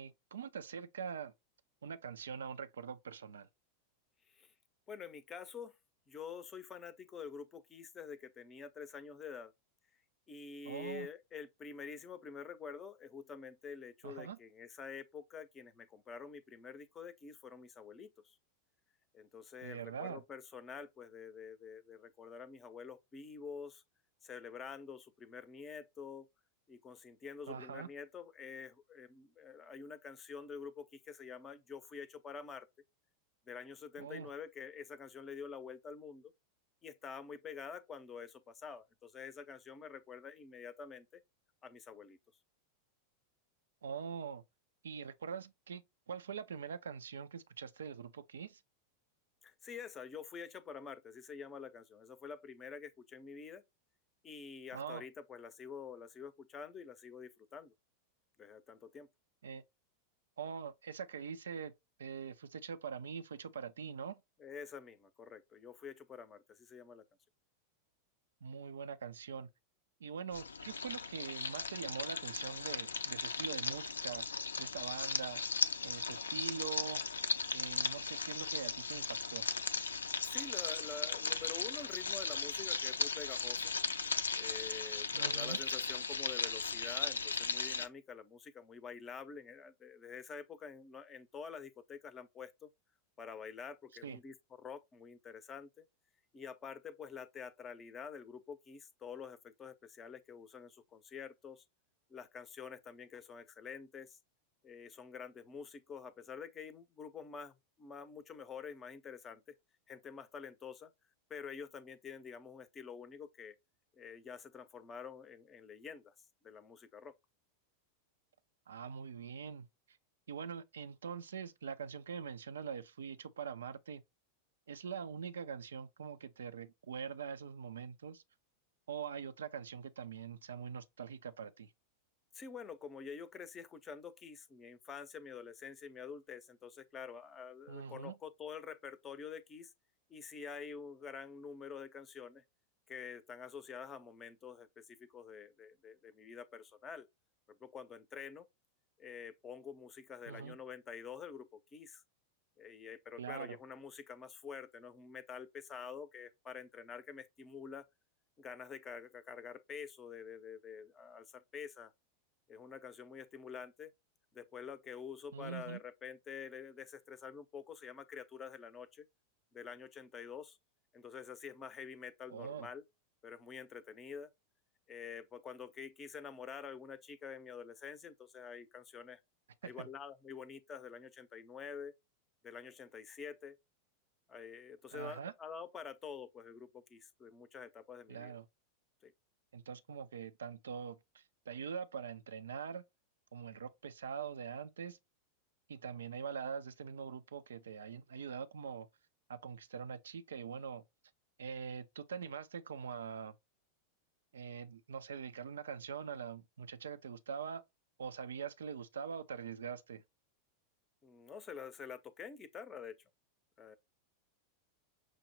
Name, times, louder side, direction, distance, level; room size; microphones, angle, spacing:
voice 1, 0.0-1.3 1.8-3.5 10.7-11.1 14.0-14.4 19.6-20.2 27.5-27.9 34.0-34.3 43.8-44.4 44.8-48.6 54.7-55.0 59.4-59.6 60.4-61.7 62.0-64.2 68.4-69.5 70.0-75.4 75.8-77.0 77.5-79.5 85.1-85.6 94.0-94.2 118.7-120.0 120.3-124.0 124.7-128.2 128.9-131.7 137.7-138.2 150.3-150.6 153.2-153.6 165.3-165.8 172.3-172.7 179.8-179.9 184.9-185.3 188.1-188.5 189.5-192.8 193.3-195.0 195.7-198.9 199.3-200.8 201.4-203.4 204.3-207.6 208.0-210.0, right 7 dB, 65° right, 0.4 m, -43 dB
voice 2, 4.9-5.7 6.1-9.5 10.3-18.4 19.1-23.8 24.2-26.3 26.7-32.7 33.5-36.3 36.8-41.2 41.6-42.2 49.4-53.6 54.2-57.7 58.4-59.1 64.4-67.0 80.3-83.7 84.4-92.7 93.2-95.9 96.3-101.6 102.1-104.2 104.6-109.5 109.9-110.9 111.3-113.6 114.0-116.1 116.4-117.1 132.3-139.7 140.1-142.4 142.9-147.1 147.5-148.5 149.0-152.0 152.6-157.8 158.4-161.9 162.5-163.9 164.3-169.1 169.5-170.6 170.9-172.8 173.2-174.3 174.9-179.2 179.6-181.9 182.4-183.6 184.3-188.4 189.0-189.1 211.0-213.0 213.6-213.8, left 6 dB, 25° left, 0.6 m, -48 dB
sound 1, 70.3-87.9, left 5 dB, 75° left, 0.4 m, -37 dB
6.2 x 2.1 x 3.0 m
figure-of-eight pair, 90°, 0 cm